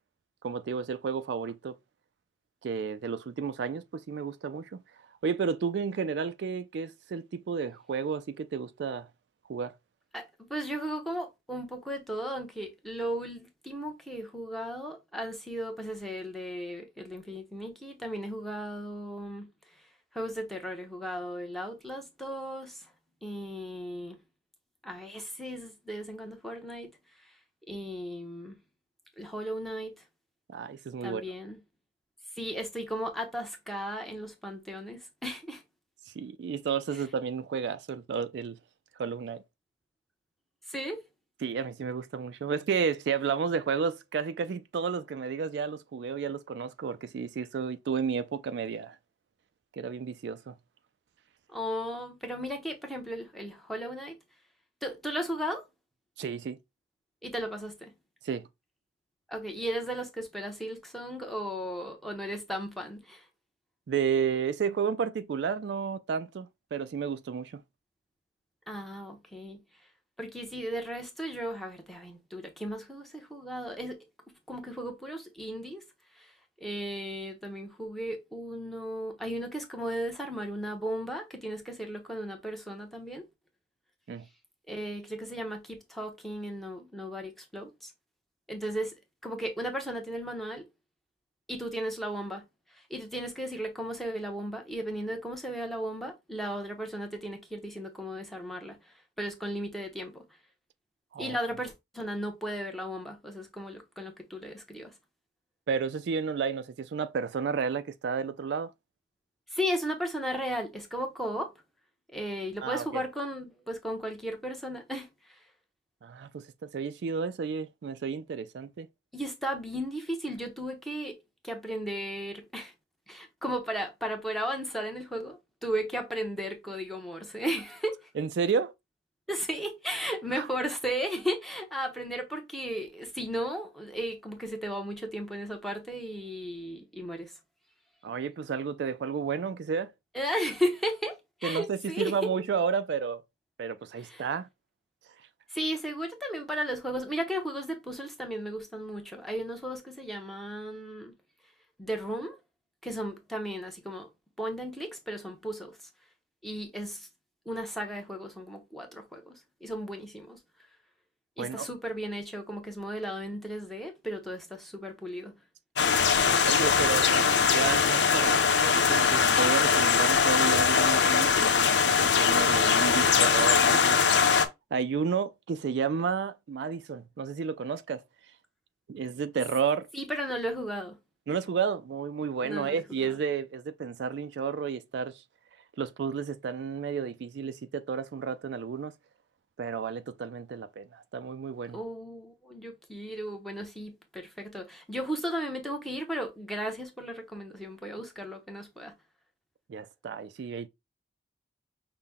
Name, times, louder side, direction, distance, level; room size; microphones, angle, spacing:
voice 1, 0.4-1.7 2.6-4.8 5.2-9.1 9.5-9.7 30.5-31.2 36.2-38.6 39.0-39.4 41.4-49.0 49.8-50.5 56.2-56.6 58.2-58.5 63.9-67.6 84.1-84.3 101.1-101.4 105.7-108.7 112.6-113.0 116.0-118.9 128.2-128.7 130.3-130.5 138.0-139.9 141.4-143.2 143.6-144.5 161.4-161.7 165.9-174.0 174.7-178.0 178.9-179.9 181.3-185.2 185.8-188.9 189.6-191.8 199.7-200.7, right 6 dB, 65° right, 0.3 m, -32 dB
voice 2, 10.5-19.5 20.1-22.8 23.2-24.2 24.8-26.9 27.7-28.5 29.2-29.9 31.0-31.6 32.4-35.6 40.7-41.0 51.5-54.1 54.8-55.6 57.2-57.9 59.3-63.2 68.7-69.6 70.2-74.0 74.5-75.8 76.6-83.2 84.7-87.9 88.5-88.9 89.2-90.6 91.5-92.4 92.9-98.8 99.2-100.2 101.2-104.9 109.5-111.5 112.1-115.1 119.1-121.1 121.4-122.7 123.1-128.0 129.3-137.3 140.1-141.2 141.4-142.1 144.0-144.2 145.5-151.1 151.8-152.4 152.8-154.1 154.4-155.7 156.4-157.1 157.5-159.4 159.6-160.4 161.4-165.3 179.9-181.0 182.4-183.1 191.7-198.9, equal, ahead, 0.8 m, -35 dB
sound 1, 165.8-174.4, left 6 dB, 70° left, 0.6 m, -22 dB
5.6 x 2.2 x 3.5 m
head